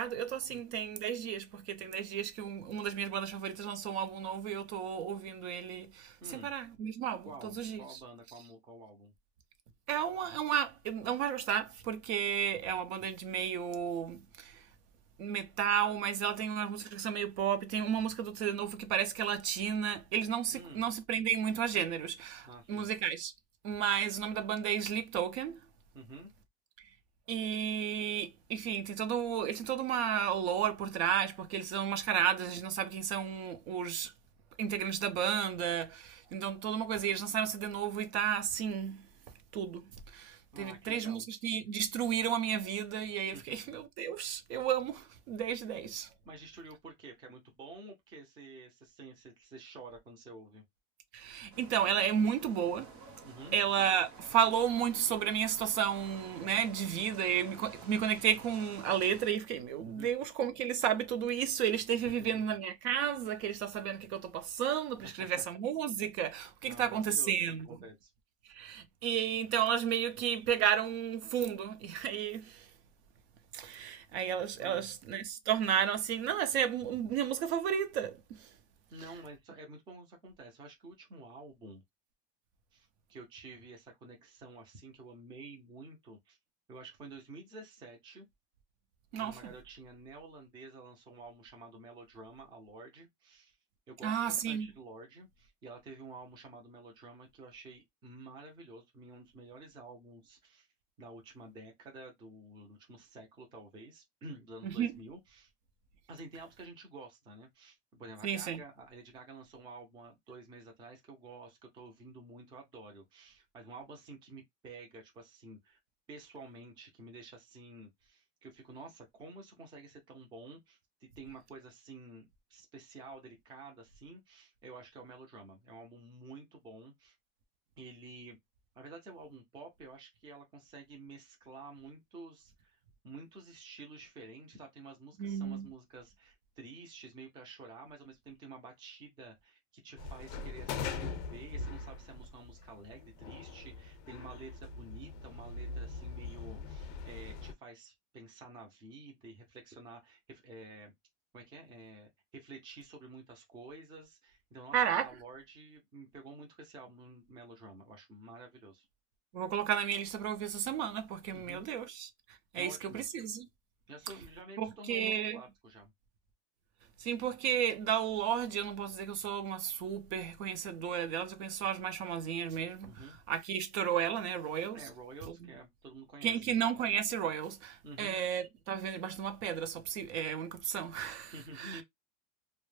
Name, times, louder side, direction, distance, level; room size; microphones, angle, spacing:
voice 1, 0.0-6.2 6.4-8.0 9.9-14.6 15.2-23.3 23.6-25.6 27.3-34.1 34.6-39.0 39.5-46.1 51.1-52.9 53.5-67.7 68.5-72.7 73.5-78.5 89.1-89.4 94.0-94.7 104.6-104.9 108.2-108.6 135.2-135.7 154.7-155.1 159.3-162.1 162.5-163.5 164.6-165.4 167.0-172.9 173.3-174.8 175.3-175.5 176.2-181.8, right 9 dB, 70° right, 0.6 m, -33 dB
voice 2, 6.2-6.5 7.2-9.1 20.5-20.8 22.5-22.9 25.9-26.3 40.5-41.3 43.3-43.6 46.2-50.6 53.2-53.6 59.8-60.1 62.1-62.4 65.0-65.4 66.6-67.3 67.6-68.1 74.6-74.9 78.9-81.8 82.7-86.4 86.7-88.3 89.2-93.6 93.9-100.7 101.0-105.5 106.1-115.8 116.1-127.2 127.8-128.4 128.8-132.8 133.0-150.9 151.3-158.9 161.3-161.6 162.6-163.0 163.9-165.9 172.8-173.2 174.7-176.5 177.8-178.2 181.3-181.8, right 3 dB, 15° right, 0.4 m, -50 dB
sound 1, 51.5-59.3, right 4 dB, 50° right, 0.9 m, -52 dB
sound 2, 140.0-147.5, left 4 dB, 45° left, 0.5 m, -41 dB
2.1 x 2.1 x 3.1 m
supercardioid pair, 165°, 34 cm